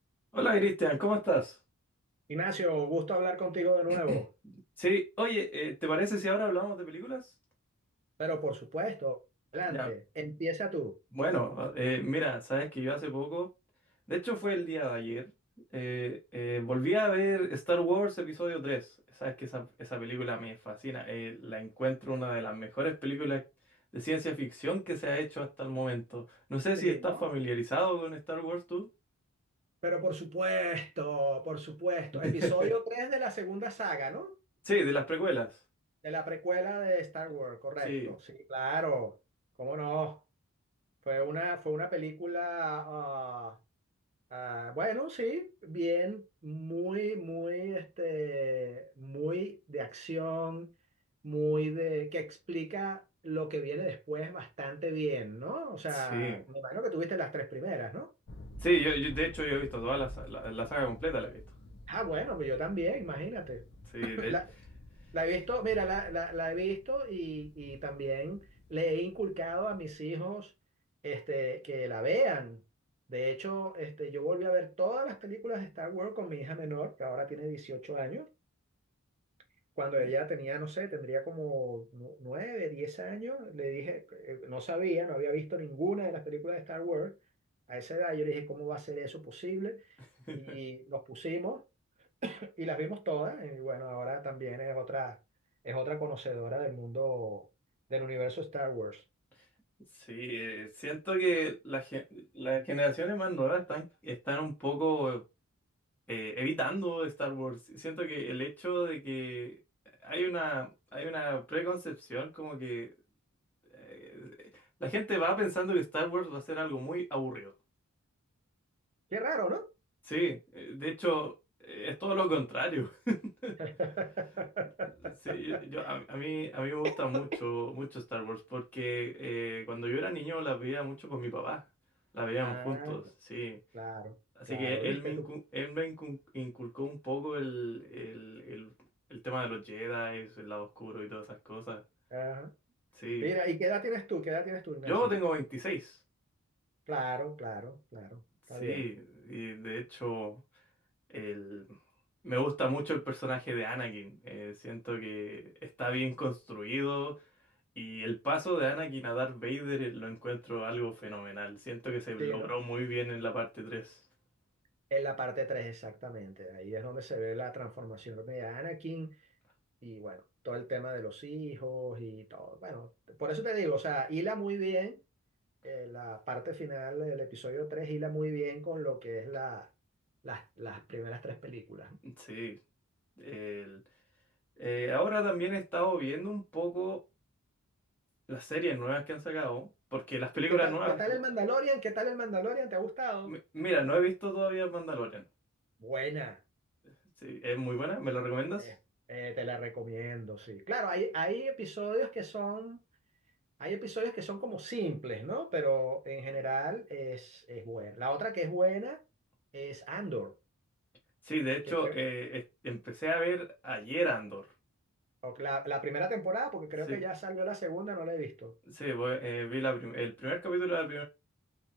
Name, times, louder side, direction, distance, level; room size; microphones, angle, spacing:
voice 1, 0.3-1.6 3.9-4.2 4.8-7.3 9.7-9.9 11.2-13.5 14.1-15.3 15.7-23.4 23.9-28.9 32.2-32.7 34.6-35.5 37.8-38.1 55.9-56.4 58.6-61.4 63.9-64.3 80.0-80.1 90.3-90.6 100.0-105.2 106.1-109.6 110.0-112.9 113.7-114.3 114.8-117.5 120.1-121.3 121.6-123.5 125.2-131.6 132.1-133.0 133.3-133.6 134.4-138.7 139.1-141.8 143.0-143.3 144.9-145.9 148.6-150.4 151.1-151.6 152.2-157.1 157.8-164.0 182.0-182.6 183.2-183.8 184.6-187.0 188.3-191.0 193.3-195.2 197.2-198.7 211.2-214.4 216.9-217.0 218.7-221.0, right 1 dB, 10° left, 0.9 m, -33 dB
voice 2, 2.3-4.3 8.2-9.2 9.5-10.9 26.8-27.2 29.8-34.3 36.0-39.1 39.6-40.2 41.1-43.6 44.3-50.7 51.2-58.1 61.9-63.6 64.0-64.4 65.1-68.4 68.7-70.5 71.0-72.6 73.1-78.3 79.8-87.1 87.7-89.8 90.3-91.6 92.2-95.2 95.6-97.4 97.9-99.0 119.1-119.7 123.6-125.9 126.8-127.2 132.4-133.0 133.7-134.1 134.5-135.3 142.1-142.5 143.2-144.9 146.9-148.2 148.5-148.9 162.2-162.5 164.9-169.1 169.8-175.0 175.6-179.7 180.2-182.0 190.3-193.3 195.8-196.4 198.6-198.7 199.1-202.8 203.6-209.0 209.5-210.3 211.7-211.9 215.2-218.5, right 2 dB, 30° right, 0.5 m, -34 dB
sound 1, 58.3-69.9, left 1 dB, 45° left, 0.5 m, -50 dB
2.2 x 2.2 x 2.8 m
head